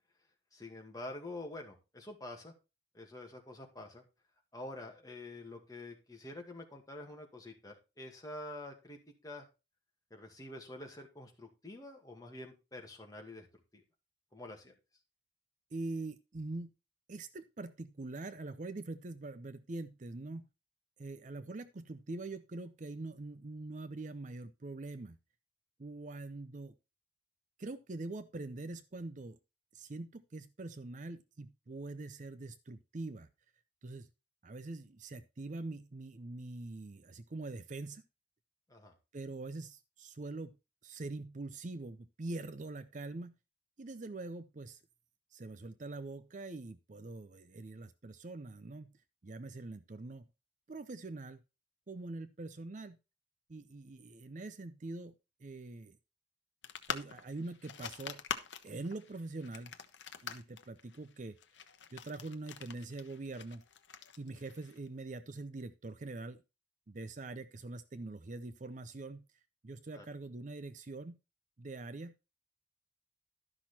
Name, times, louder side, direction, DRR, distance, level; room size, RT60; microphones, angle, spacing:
voice 1, 0.5-2.5 2.9-4.1 4.5-9.5 10.1-13.5 13.7-13.8 14.3-14.7 38.7-38.9 69.9-70.1, left 1 dB, 20° left, 2 dB, 1.9 m, -47 dB
voice 2, 15.7-16.7 17.1-20.5 21.0-25.2 25.8-26.8 27.6-29.4 29.7-33.3 33.8-34.1 34.4-38.0 39.1-40.6 40.8-43.3 43.8-44.8 45.3-48.9 49.2-50.3 50.7-51.4 51.9-53.0 53.5-55.1 55.4-56.0 56.9-58.2 58.6-59.7 60.2-61.4 61.9-63.6 64.2-66.4 66.9-69.2 69.6-71.2 71.6-72.1, right 2 dB, 40° right, 12 dB, 0.5 m, -44 dB
sound 1, 56.6-64.9, left 6 dB, 75° left, 0.9 m, -45 dB
12.0 x 6.0 x 4.2 m, 0.28 s
head